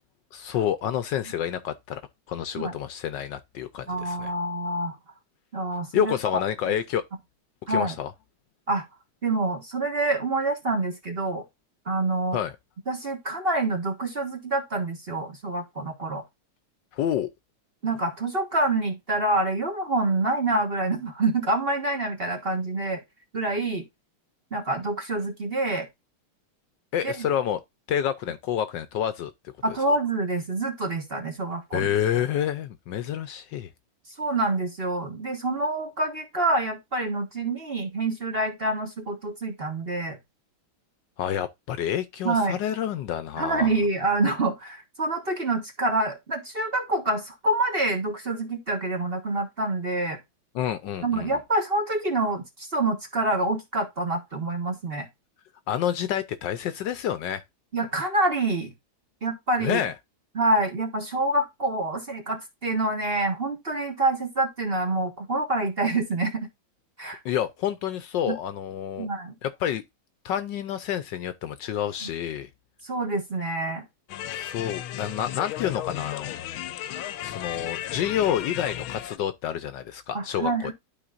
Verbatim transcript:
そう、あの先生がいなかったら、この仕はい。事もしてないなっていう感じですね。あーあー、それは、陽子さんは何か影響受けまはい。した？あ、でも、それで思い出したんですけど、あの、はい。私、かなりの読書好きだったんですよ、小学校の頃。おお、なんか、図書館に行ったら、あれ、読む本ないな、ぐらいの、なんか、あんまりないな、みたいな感じで、ぐらい、なんか、読書好きで、え、それで、はもう低学年、高学年問わずっていうことあ、ですか？問わずです。ずっとでしたね、小学校の時。ええ、珍しい。そうなんですよ。で、そのおかげか、やっぱり後に編集ライターの仕事ついたんで、あ、やっぱり影響さはい。れるんだかなな。り、あの、その時の力、だ中学校からそこまで読書好きってわけでもなくなったんで、うんうんあの、やっうん。ぱりその時の基礎の力が大きかったなって思いますね。あの時代って大切ですよね。いや、かなり、やっぱり、ねはい、やっぱ小学校生活っていうのはね、本当に大切だっていうのはもう心から言いたいですね。え。いや、本当にそう。あのーはい、やっぱり担任の先生によっても違うし、そうですね。そう、な、な、なんていうのかな、あの、その、授業以外の活動ってあるじゃないですか、あ、小学校。はい。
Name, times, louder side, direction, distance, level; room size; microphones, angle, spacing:
voice 1, 0.3-2.0 2.3-4.3 5.9-7.0 7.7-8.1 12.3-12.5 16.9-17.3 26.9-27.6 27.9-29.3 29.7-29.8 31.7-33.7 41.2-43.7 50.5-51.3 55.7-57.4 59.6-59.9 67.0-69.1 69.4-69.8 70.2-72.5 74.3-76.3 77.2-80.7, left 10 dB, 70° left, 1.2 m, -28 dB
voice 2, 3.9-4.9 5.5-6.7 7.7-7.9 8.7-8.8 9.2-11.4 11.9-12.4 12.9-16.2 17.8-23.0 23.3-23.8 24.5-25.9 27.0-27.3 29.6-31.9 34.2-40.2 42.2-42.6 43.4-50.2 51.0-55.1 57.7-58.7 59.2-59.8 60.3-66.5 67.0-67.2 68.3-68.4 69.0-69.3 72.0-72.1 72.8-73.9 80.1-80.7, right 2 dB, 35° right, 1.2 m, -27 dB
sound 1, 74.1-79.2, left 12 dB, 90° left, 1.5 m, -34 dB
12.0 x 4.6 x 2.4 m
omnidirectional pair, 2.2 m